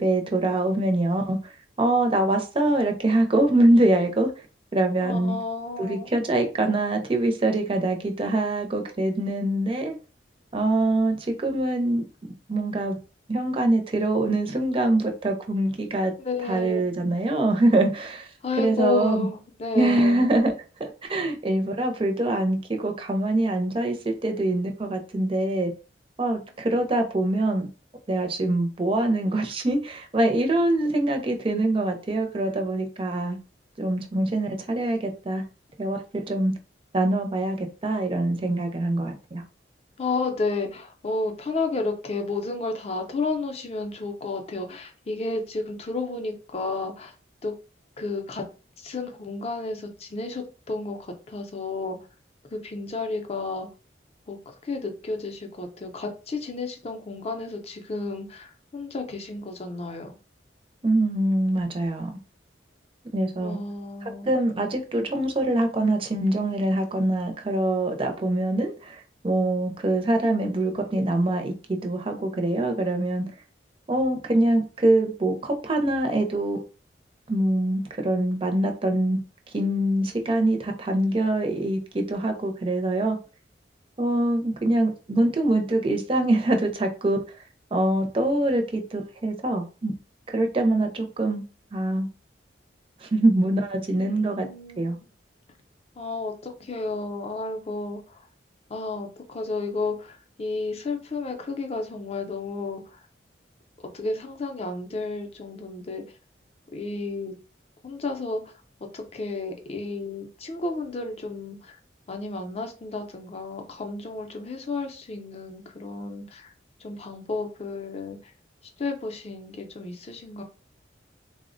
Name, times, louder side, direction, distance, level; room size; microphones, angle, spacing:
voice 1, 0.0-4.3 4.7-5.4 5.8-9.9 10.5-12.0 12.5-13.0 13.3-16.1 16.5-18.3 18.6-19.3 19.7-20.5 20.8-25.7 26.2-27.7 28.1-33.4 33.8-35.4 35.8-36.0 36.2-36.5 36.9-39.4 60.8-62.1 63.1-63.6 64.0-73.2 73.9-76.6 77.3-79.2 79.5-83.2 84.0-87.2 87.7-89.9 90.3-91.4 91.7-92.1 93.0-94.5 94.8-95.0, right 1 dB, 30° right, 0.5 m, -24 dB
voice 2, 5.0-6.1 16.2-16.9 18.4-20.3 40.0-47.1 47.4-47.5 48.0-48.4 48.8-52.0 52.5-53.7 54.3-54.4 54.6-60.1 63.4-64.3 94.0-95.0 96.0-98.2 98.7-102.8 103.9-106.0 106.7-107.3 107.8-108.4 108.9-111.8 112.1-116.5 116.8-118.2 118.8-120.4, left 3 dB, 35° left, 0.5 m, -32 dB
3.3 x 2.1 x 2.5 m
head